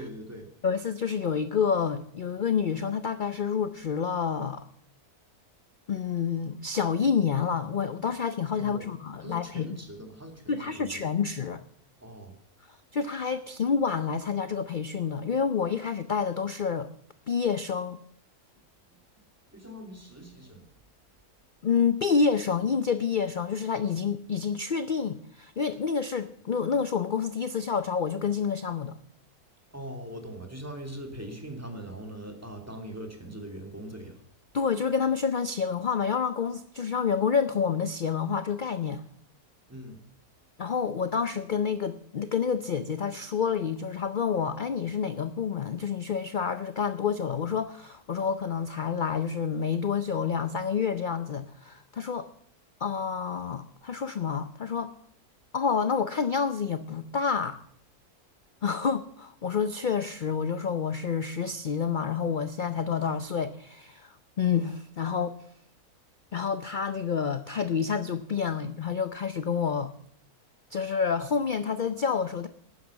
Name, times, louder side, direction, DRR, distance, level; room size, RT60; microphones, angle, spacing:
voice 1, 0.0-0.5 8.6-8.9 9.2-11.0 12.0-12.3 19.5-20.7 29.7-34.1 39.7-40.0, right 1 dB, 10° right, 3 dB, 2.6 m, -41 dB
voice 2, 0.6-4.6 5.9-9.8 10.5-11.6 12.7-16.9 17.3-18.0 21.6-28.9 34.5-39.0 40.6-52.3 52.8-54.9 55.5-57.6 58.6-65.3 66.3-69.9 70.7-72.5, left 6 dB, 50° left, 11 dB, 0.6 m, -28 dB
12.0 x 10.0 x 7.1 m, 0.66 s
omnidirectional pair, 1.6 m